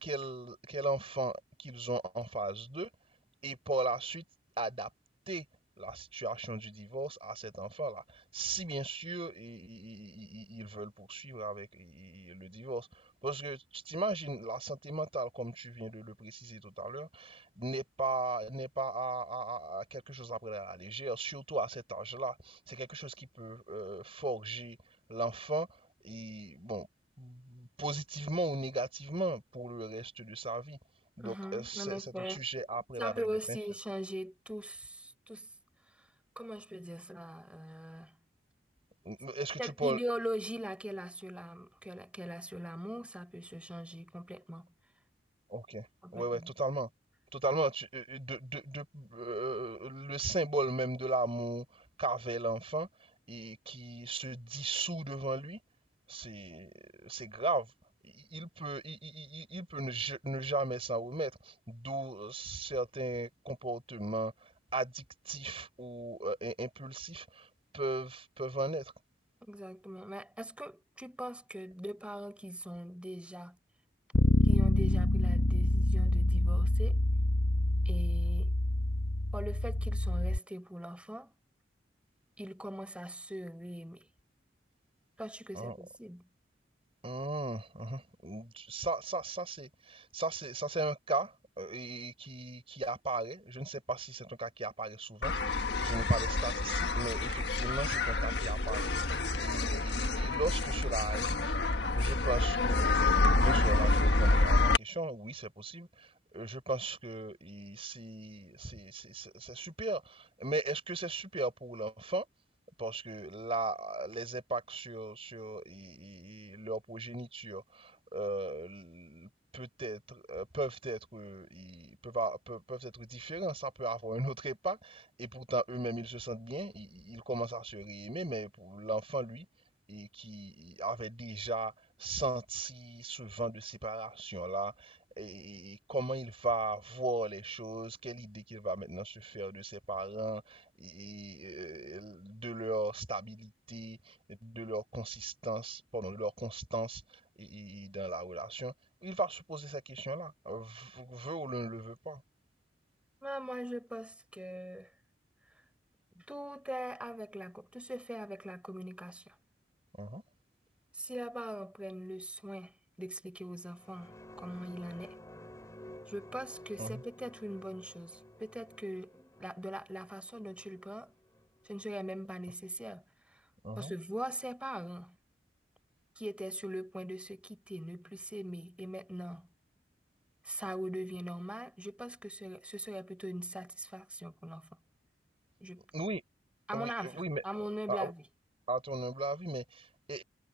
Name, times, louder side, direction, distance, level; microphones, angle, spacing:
voice 1, 0.0-2.9 3.4-4.2 4.6-4.9 5.3-5.4 5.8-12.9 13.2-24.8 25.1-25.7 26.0-26.9 27.2-30.8 31.2-33.1 33.5-33.6 39.1-40.0 45.5-45.9 46.1-46.9 47.3-52.9 53.3-55.6 56.1-56.7 57.0-57.7 58.0-64.3 64.7-67.5 67.7-68.8 85.5-85.8 87.0-101.5 101.9-106.1 106.3-112.2 112.8-129.5 129.9-131.7 132.0-147.0 147.4-148.7 149.0-152.2 160.0-160.2 166.8-167.0 173.6-173.9 185.9-186.2 186.7-187.4 187.9-188.1 188.7-190.2, right 2 dB, 30° right, 5.3 m, -37 dB
voice 2, 31.2-32.4 33.0-35.5 36.4-38.1 39.6-44.7 46.0-46.5 69.5-73.6 74.4-77.0 77.8-78.5 79.3-81.3 82.4-84.1 85.2-86.3 153.2-154.9 156.1-159.4 160.9-165.2 166.1-171.1 171.6-173.5 173.8-175.2 176.2-179.5 180.4-184.8 185.6-185.9 186.7-188.2, equal, 5° right, 4.3 m, -41 dB
Bass guitar, 74.1-80.4, left 1 dB, 85° left, 1.2 m, -27 dB
sound 1, 95.2-104.8, left 2 dB, 65° left, 1.5 m, -28 dB
sound 2, 163.6-172.2, left 1 dB, 20° left, 5.8 m, -53 dB
head